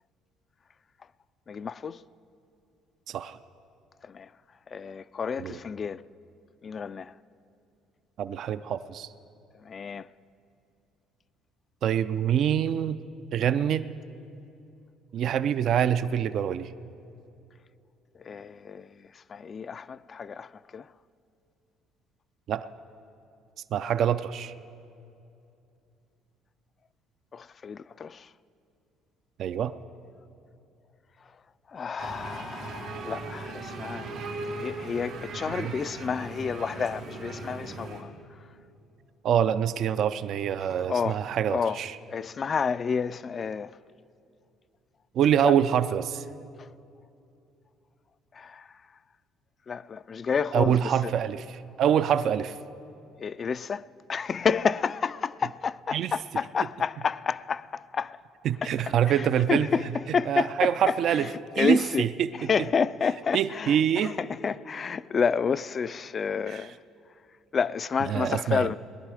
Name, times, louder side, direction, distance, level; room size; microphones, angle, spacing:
voice 1, 1.5-2.0 4.0-4.3 4.7-6.0 6.6-7.1 9.6-10.1 18.2-20.9 27.3-28.3 31.7-34.3 34.6-38.1 40.9-41.2 41.5-41.8 42.1-43.7 45.4-45.5 46.6-46.7 48.3-48.7 49.7-51.1 53.2-58.2 58.6-58.7 59.1-61.3 61.6-62.0 62.5-66.8 67.5-68.7, left 6 dB, 40° left, 0.3 m, -30 dB
voice 2, 3.1-3.4 5.4-5.6 8.2-9.1 11.8-13.0 13.3-13.9 15.1-16.7 22.5-22.7 23.7-24.5 29.4-29.7 35.5-35.7 39.2-42.0 45.1-46.2 50.5-52.6 55.9-56.1 58.4-59.7 60.3-61.3 61.6-62.3 63.3-64.2 66.5-66.7 68.1-68.7, right 9 dB, 60° right, 0.4 m, -25 dB
sound 1, 32.0-38.0, right 3 dB, 85° right, 2.7 m, -38 dB
20.0 x 10.5 x 4.9 m
supercardioid pair, 90°, 0 cm